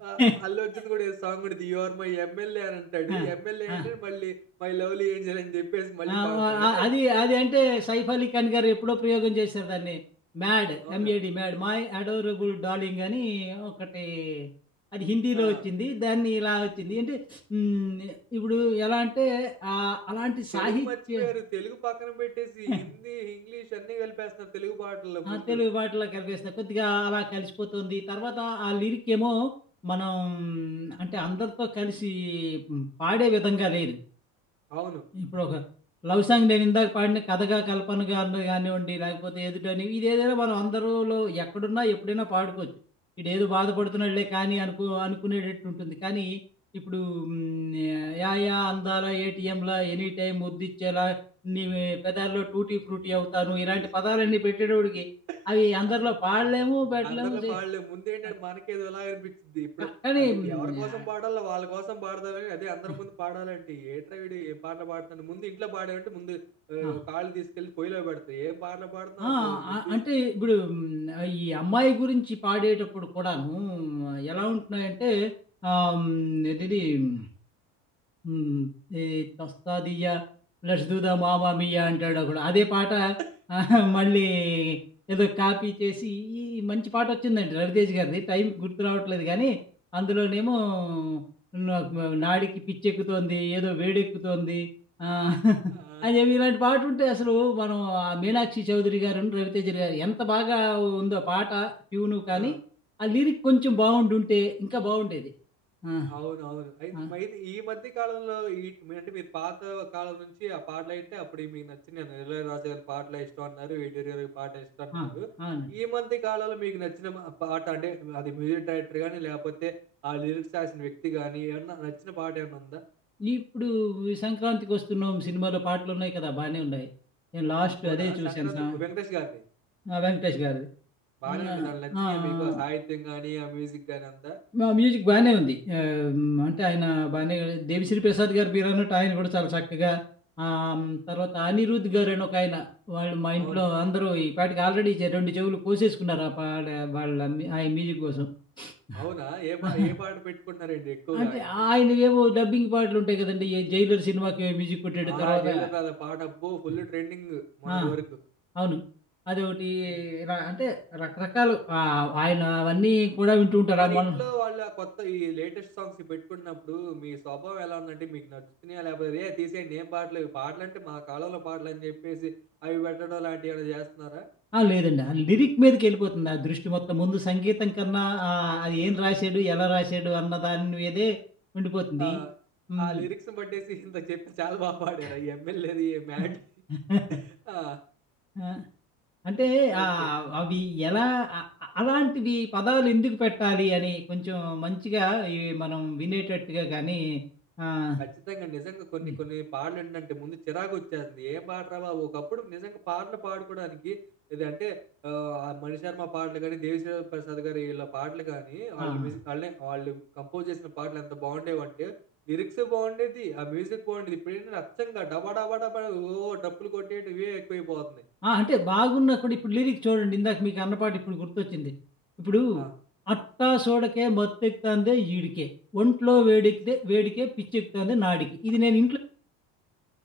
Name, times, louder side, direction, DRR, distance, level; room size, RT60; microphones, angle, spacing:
voice 1, 0.0-6.9 7.1-7.2 10.8-11.2 15.3-15.6 20.5-25.6 34.7-35.0 55.3-55.4 55.8-56.1 57.0-59.9 60.2-66.4 66.7-70.0 83.7-83.8 95.9-96.0 102.3-102.6 106.1-115.3 115.7-119.8 120.0-122.8 127.8-129.4 131.2-134.4 143.4-143.6 148.9-151.6 155.0-158.2 159.8-160.1 163.8-172.3 172.6-174.3 182.0-182.3 182.8-186.4 187.5-187.8 189.7-190.1 198.0-204.0 204.3-204.8 205.0-211.9 212.3-218.0 222.5-222.7, right 11 dB, 85° right, 2 dB, 1.3 m, -34 dB
voice 2, 6.1-10.0 10.3-14.5 14.9-21.3 22.7-22.8 25.3-29.5 29.8-34.0 35.1-35.6 36.0-42.7 43.2-46.4 46.9-51.2 51.4-55.1 55.5-57.6 59.8-61.0 66.8-67.0 69.2-75.3 75.6-77.3 78.2-80.2 80.6-83.2 83.5-84.8 85.1-89.6 89.9-91.2 91.5-92.5 92.8-94.7 95.0-95.7 96.0-102.5 103.0-105.3 105.8-106.1 106.9-107.1 114.9-115.1 115.4-115.7 123.2-126.9 127.3-128.8 129.9-130.7 131.3-132.6 134.5-140.0 140.4-148.3 148.6-149.0 149.6-149.9 151.1-155.7 157.6-157.9 158.5-158.8 159.3-164.2 174.5-181.2 181.5-182.2 182.7-183.1 186.7-187.0 188.4-188.6 189.2-197.2 197.6-198.0 199.0-199.2 208.8-209.1 218.2-221.7 222.2-222.7 223.1-225.5 225.7-229.0, left 1 dB, 10° left, 1 dB, 1.1 m, -26 dB
11.0 x 5.9 x 3.8 m, 0.41 s
supercardioid pair, 125°, 41 cm